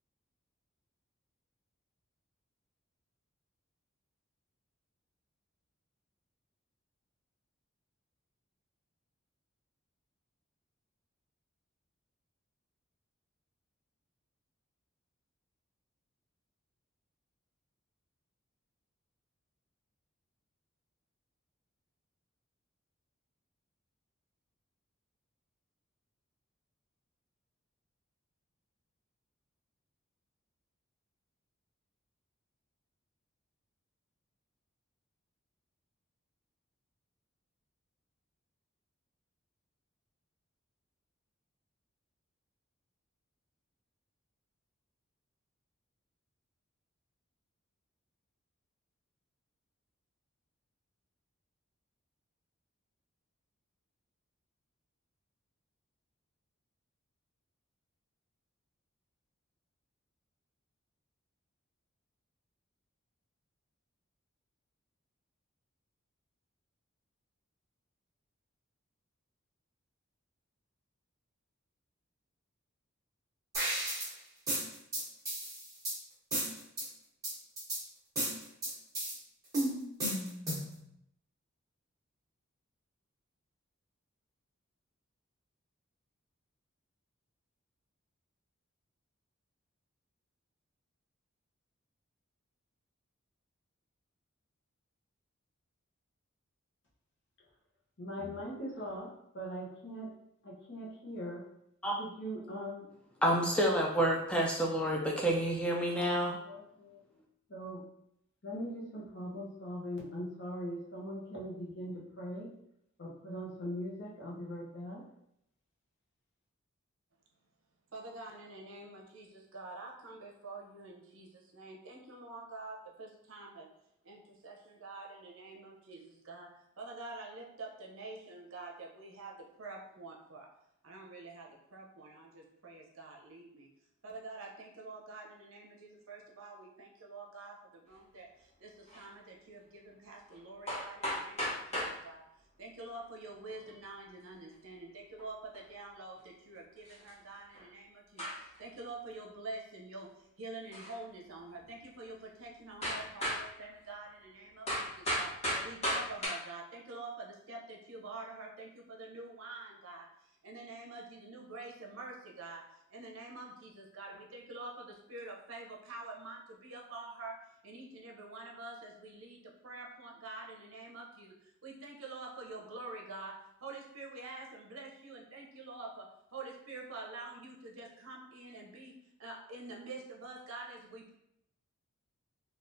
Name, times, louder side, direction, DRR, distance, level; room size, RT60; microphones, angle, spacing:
sound 1, 73.5-74.1 74.5-76.0 76.3-76.8 77.2-77.8 78.2-79.1 79.5-80.7, right 1 dB, 15° right, 1.1 m, -34 dB
voice 1, 98.0-99.1 99.3-100.1 100.4-101.4 102.0-102.8 106.3-107.0 107.5-107.8 108.4-112.5 113.0-115.1, equal, 55° left, -4 dB, 0.7 m, -41 dB
voice 2, 103.2-106.4, right 1 dB, 5° left, -1 dB, 0.4 m, -29 dB
voice 3, 117.9-123.7 124.0-126.5 126.8-130.5 130.8-133.7 134.0-138.3 138.6-142.2 142.6-150.1 150.4-160.1 160.4-162.6 162.9-167.4 167.6-169.4 169.6-171.3 171.6-173.3 173.6-178.9 179.2-181.1, right 2 dB, 70° right, -1 dB, 0.7 m, -47 dB
sound 2, 138.9-139.0 140.3-140.4 140.7-142.0 143.3-143.7 145.2-145.3 145.5-145.6 146.8-147.1 147.5-147.7 148.2-148.6 150.7-151.0 151.6-151.7 152.8-153.5 154.7-156.3, equal, 30° left, 1.0 m, -35 dB
3.5 x 2.4 x 2.6 m, 0.77 s
head